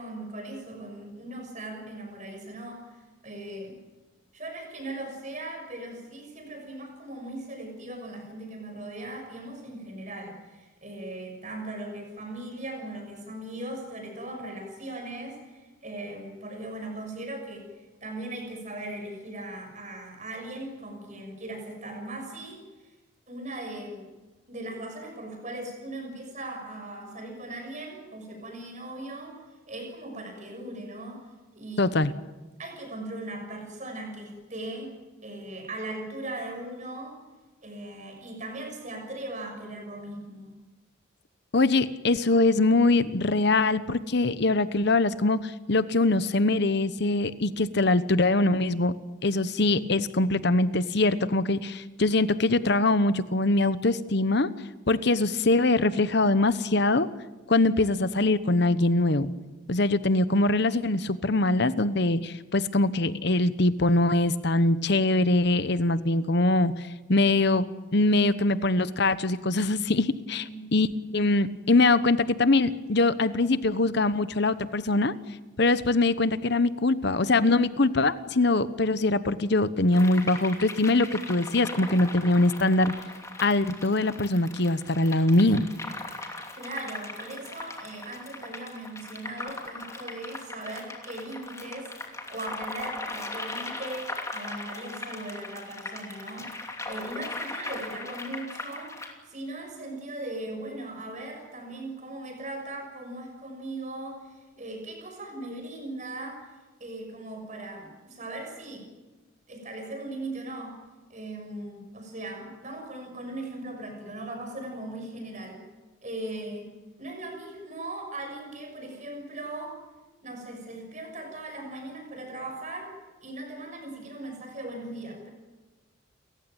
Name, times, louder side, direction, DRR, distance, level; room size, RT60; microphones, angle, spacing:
voice 1, 0.0-3.8 4.3-22.9 23.3-24.1 24.5-31.9 32.6-34.9 35.2-37.2 37.6-40.5 70.4-70.7 86.6-108.9 109.5-110.8 111.1-115.7 116.0-116.7 117.0-119.8 120.2-122.9 123.2-125.3, right 1 dB, 40° right, 3 dB, 6.4 m, -39 dB
voice 2, 31.8-32.1 41.5-48.9 49.2-54.5 54.9-57.1 57.5-59.3 59.7-66.7 67.1-67.6 67.9-70.9 71.1-75.1 75.6-82.9 83.4-85.7, left 2 dB, 55° left, 14 dB, 1.0 m, -23 dB
sound 1, 79.9-99.1, left 2 dB, 15° left, 2.8 m, -39 dB
30.0 x 15.5 x 9.0 m, 1.2 s
head